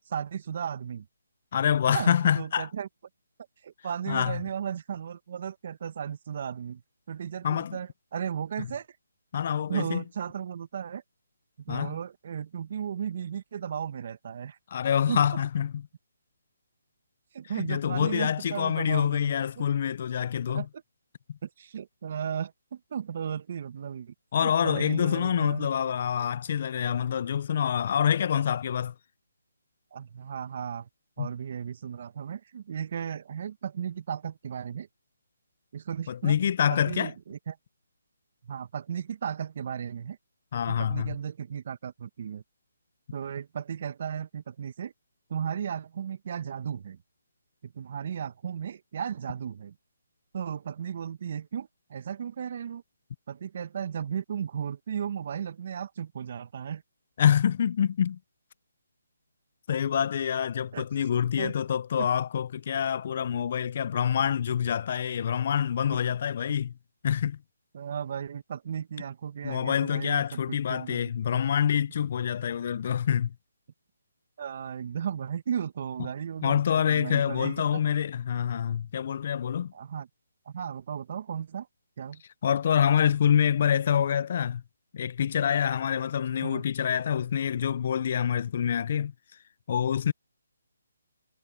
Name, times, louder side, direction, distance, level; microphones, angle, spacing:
voice 1, 0.1-1.1 1.9-2.9 3.6-6.8 7.1-8.9 9.7-11.0 11.6-14.6 15.1-15.2 17.3-19.6 20.5-20.8 21.4-24.1 24.4-25.7 29.9-30.9 31.2-34.9 35.7-36.4 36.7-37.6 38.4-40.2 40.7-42.4 43.1-44.9 45.3-47.0 47.6-49.7 50.3-52.8 53.3-56.8 60.7-60.8 61.4-61.5 62.0-62.1 65.9-66.0 67.7-71.4 74.4-77.6 79.7-80.1 80.5-81.7 82.0-82.2 86.4-86.6, right 8 dB, 50° right, 1.2 m, -35 dB
voice 2, 1.5-2.7 4.1-4.4 7.4-7.8 8.6-8.7 9.3-10.0 11.7-12.0 14.7-15.8 17.6-20.6 21.3-21.4 24.3-28.9 31.2-31.3 36.1-37.1 40.5-41.1 57.2-58.2 59.7-66.7 67.0-67.4 69.4-73.3 76.4-79.7 82.4-84.6 84.9-89.1 89.7-90.1, left 8 dB, 45° left, 0.5 m, -26 dB
hypercardioid pair, 155°, 0 cm